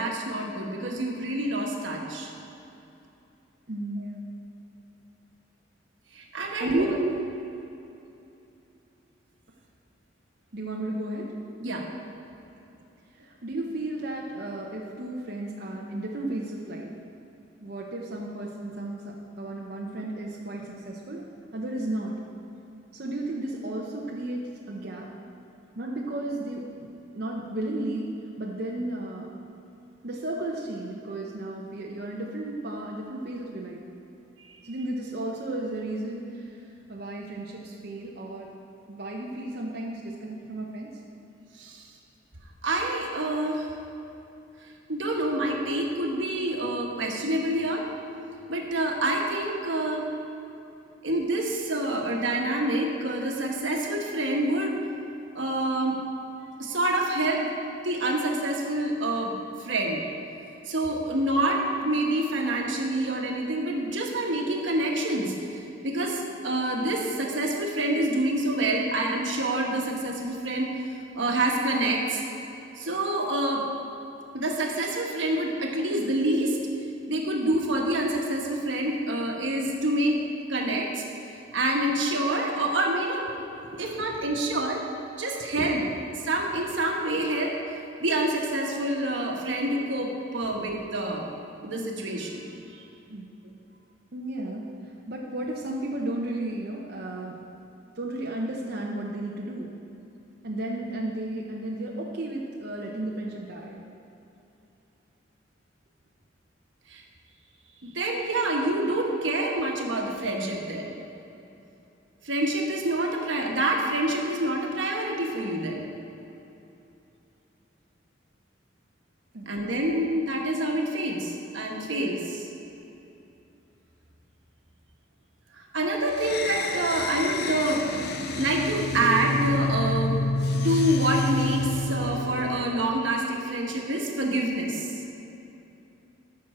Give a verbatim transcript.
That's not good because you've really lost touch. Mm, yeah. And I do you, do you want me to go ahead? Yeah. Do you feel that uh, if two friends are in different phases of life, what if some person, some, some uh, one, one friend is quite successful, other is not? So do you think this also creates a gap? Not because they, not willingly, but then uh, the circles change because now we, you're in different pa- different phase of your life. So I think this also is the reason why friendships fail or why we feel sometimes disconnected from our friends. I uh, don't know, my take could be uh, questionable here, but uh, I think uh, in this uh, dynamic, uh, the successful friend would um, sort of help the unsuccessful uh, friend. So, not maybe financially or anything, but just by making connections. Because uh, this successful friend is doing so well, I am sure the successful friend uh, has connects. So, uh, the successful friend would at least the least they could do for the unsuccessful friend uh, is to make connects and ensure, or, or maybe if not ensure, just help some in some way help the unsuccessful uh, friend to cope uh, with uh, the situation. Yeah, but what if some people don't really, you know, uh, don't really understand what they need to do, and then and they and then they're okay with uh, letting the friendship die. Then yeah, you don't care much about the friendship then. Friendship is not a pri- that friendship is not a priority for you then. And Okay. then that is how it fades and fails. Another thing that uh, I would uh, like to add uh, to what makes uh, for a long lasting friendship is forgiveness.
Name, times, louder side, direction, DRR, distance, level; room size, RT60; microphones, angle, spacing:
voice 1, 0.0-2.3 6.1-6.9 11.6-11.9 34.5-34.6 41.6-41.8 42.6-43.7 44.9-47.9 48.5-50.1 51.0-54.8 55.3-56.0 56.6-57.5 57.8-59.3 59.6-60.0 60.7-65.3 65.8-70.7 71.2-72.2 72.8-73.6 74.3-76.6 77.1-80.2 80.5-81.0 81.5-83.5 83.8-84.8 85.2-85.8 86.2-87.6 88.0-91.3 91.6-92.5 92.7-92.8 94.4-94.5 106.9-107.0 107.8-110.9 112.2-115.8 119.5-122.5 125.5-127.9 128.3-130.2 130.6-134.9, right 1 dB, 80° right, 1 dB, 1.3 m, -27 dB
voice 2, 3.7-4.2 6.6-7.2 10.5-11.3 13.1-16.9 17.6-21.2 21.5-22.2 22.9-25.1 25.8-28.1 28.4-29.3 30.0-33.8 34.6-38.5 38.9-41.0 83.6-83.8 84.1-84.2 85.5-85.7 90.4-90.5 93.1-93.3 94.1-94.7 95.1-97.3 98.0-99.7 100.4-103.8 119.3-119.7, right 1 dB, 55° right, -2 dB, 0.8 m, -33 dB
sound 1, 126.1-132.7, left 2 dB, 60° left, 0.6 m, -29 dB
13.5 x 6.1 x 4.3 m, 2.8 s
head